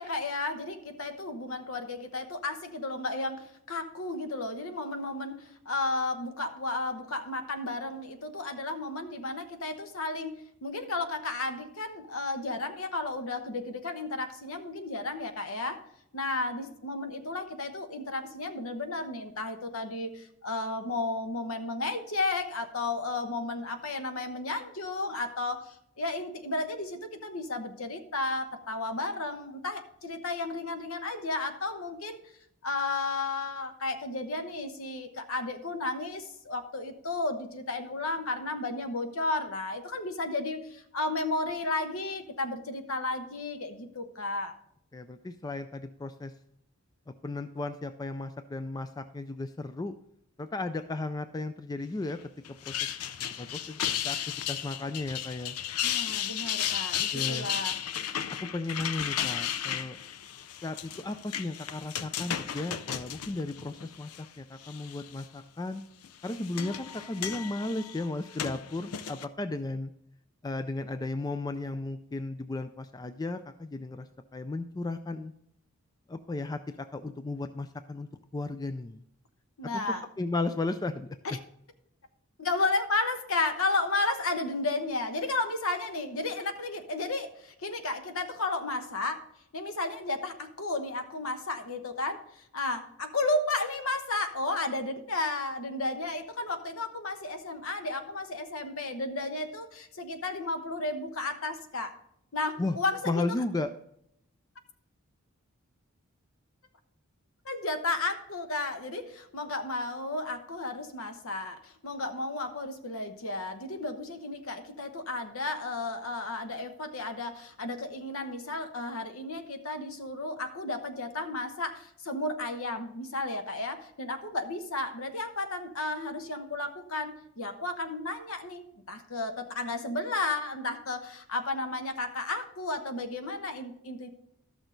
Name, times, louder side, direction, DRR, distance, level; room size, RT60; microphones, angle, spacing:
voice 1, 0.0-15.8 16.1-32.2 32.6-44.5 55.8-57.8 79.6-80.1 82.4-89.2 89.5-101.9 102.3-103.3 107.4-134.1, left 2 dB, 70° left, 7 dB, 1.0 m, -33 dB
voice 2, 44.9-46.3 47.2-50.0 50.4-52.2 52.7-52.8 53.4-53.8 54.0-54.2 54.5-55.6 57.1-57.5 58.3-60.0 60.6-65.8 66.2-69.9 70.4-75.3 76.1-79.0 79.7-79.8 80.2-81.2 102.6-102.8 103.1-103.7, left 2 dB, 15° left, 10 dB, 0.3 m, -35 dB
sound 1, 52.4-64.2 64.6-65.2 66.0-69.3, left 10 dB, 85° left, 0.5 m, -34 dB
12.5 x 6.2 x 3.9 m, 0.74 s
head